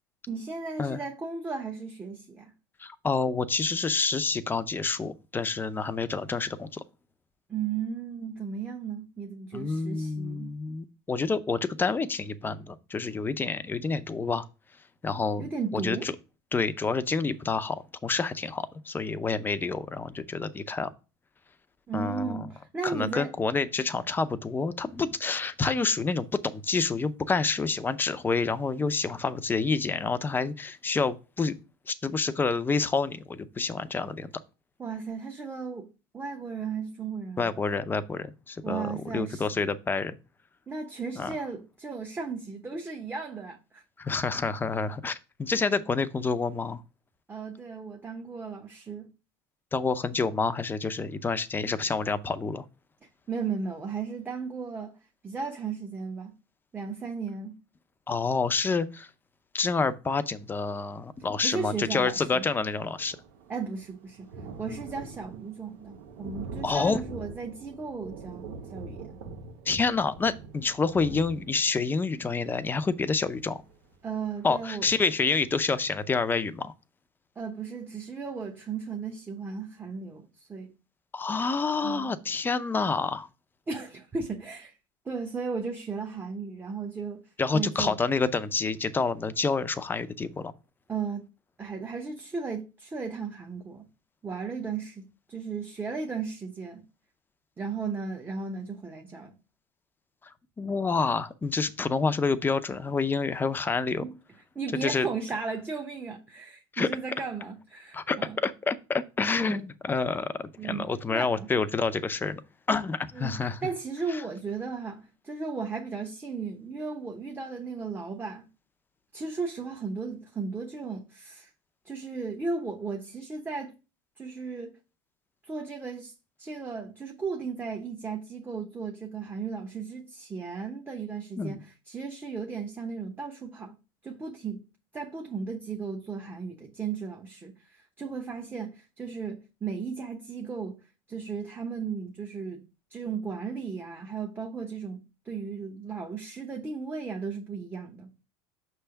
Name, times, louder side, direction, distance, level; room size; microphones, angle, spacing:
voice 1, 0.3-2.5 7.5-10.5 15.4-16.1 21.9-23.3 34.8-35.9 36.1-37.5 38.6-39.4 40.7-43.8 47.3-49.1 53.3-55.0 55.2-56.3 56.7-57.6 61.4-62.5 63.5-64.3 64.6-69.2 74.0-74.9 77.4-80.7 81.8-82.1 83.7-84.7 85.0-87.2 87.5-88.0 90.9-91.3 91.6-93.9 94.2-96.8 97.6-99.4 104.0-104.1 104.5-108.4 109.5-109.6 110.6-111.5 113.1-118.5 119.1-121.5 121.8-123.7 124.2-124.7 125.4-126.1 126.4-133.8 134.0-134.7 134.9-140.8 141.1-142.6 142.9-148.1, right 5 dB, 20° right, 0.9 m, -35 dB
voice 2, 2.8-6.8 9.5-14.5 15.0-15.5 15.8-16.1 16.5-20.9 21.9-22.4 22.8-31.6 31.9-34.3 37.4-40.2 41.2-41.3 44.0-46.8 49.7-52.6 58.1-59.1 59.5-63.2 66.6-67.0 69.7-73.6 74.4-76.7 81.1-83.3 87.4-90.5 100.2-100.3 100.6-104.1 104.7-105.1 106.7-106.9 107.9-108.2 108.4-112.4 112.7-113.6 131.4-131.6, left 4 dB, 15° left, 0.6 m, -28 dB
Thunder, 61.8-61.9 62.2-74.8 75.3-75.4 75.7-75.8, right 4 dB, 80° right, 1.1 m, -44 dB
6.0 x 3.4 x 5.7 m
supercardioid pair, 110°, 11 cm